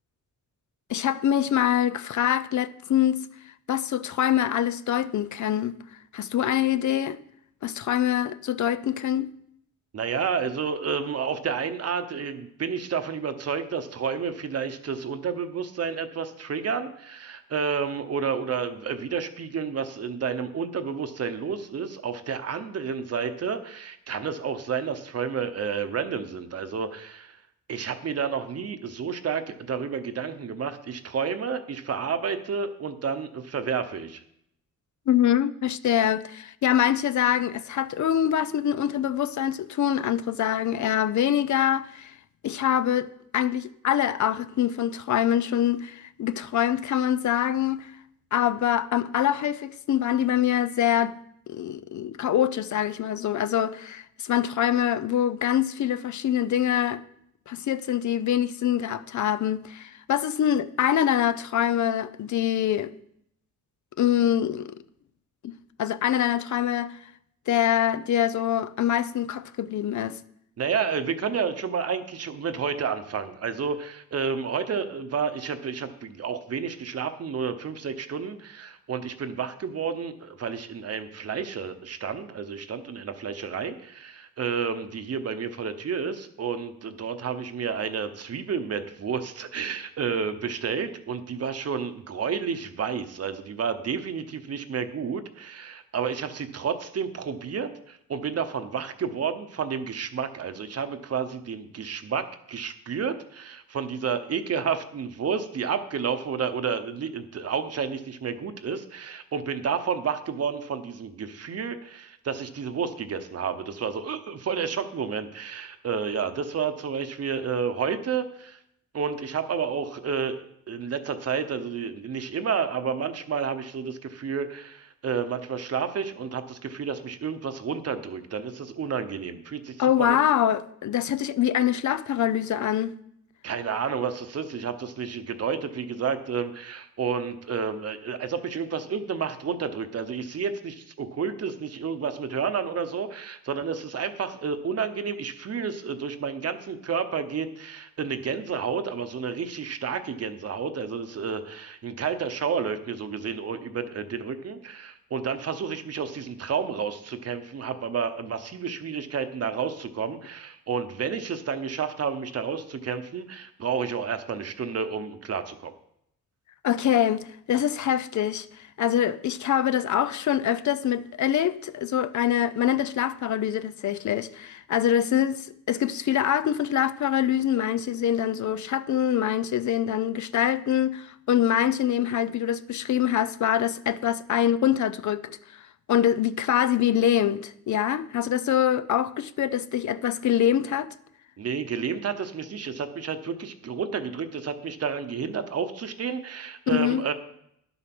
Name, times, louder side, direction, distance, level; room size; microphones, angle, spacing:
voice 1, 0.9-3.2 3.7-5.8 6.1-7.2 7.6-9.3 35.1-42.1 42.4-47.9 48.3-51.2 51.5-57.0 57.5-62.9 64.0-64.7 65.8-67.0 67.5-70.2 129.8-132.9 166.6-168.5 168.8-185.4 185.9-190.9 196.7-197.0, left 10 dB, 70° left, 0.6 m, -24 dB
voice 2, 9.9-27.4 27.7-34.2 70.6-118.6 118.9-130.2 133.4-165.7 191.4-197.1, right 6 dB, 50° right, 0.9 m, -30 dB
11.5 x 8.0 x 6.0 m
wide cardioid pair, 165°, 31 cm